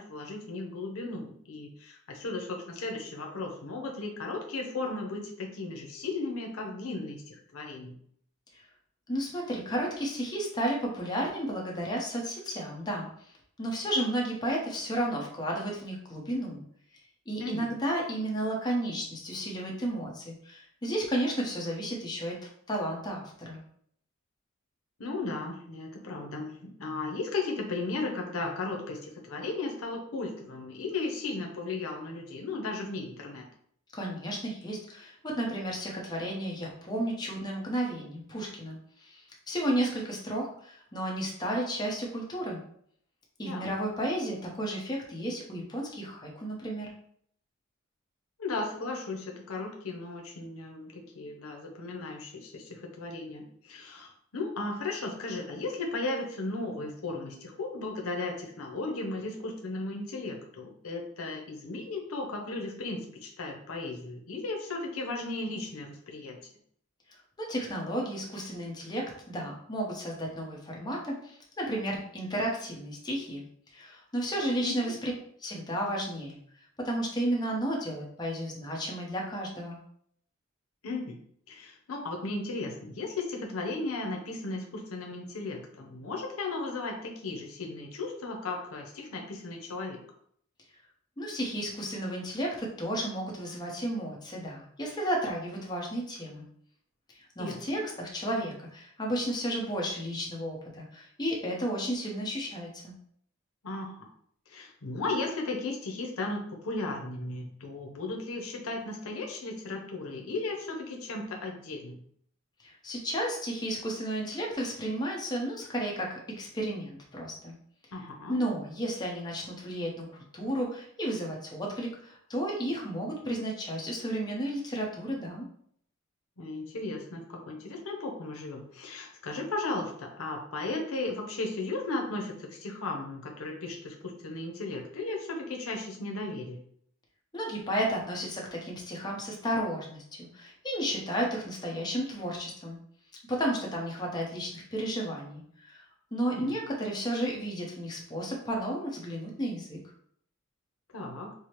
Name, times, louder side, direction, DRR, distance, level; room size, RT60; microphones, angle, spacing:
voice 1, 0.0-8.0 17.4-17.7 25.0-33.5 43.4-43.7 48.4-66.4 74.6-75.0 80.8-81.2 81.5-90.0 97.4-97.8 103.6-104.1 104.5-112.0 117.9-118.4 126.4-136.6 146.3-146.6 150.9-151.3, left 3 dB, 90° left, 2 dB, 0.7 m, -36 dB
voice 2, 9.1-13.1 13.6-16.6 17.3-22.4 22.7-23.6 33.9-42.6 43.4-46.9 67.1-73.4 73.7-75.1 75.4-76.4 76.8-79.8 91.2-96.4 97.1-102.9 112.6-117.5 118.3-125.5 137.3-142.8 143.3-145.8 146.1-149.8, right 1 dB, 20° left, -2 dB, 0.8 m, -33 dB
4.7 x 2.1 x 2.9 m, 0.64 s
head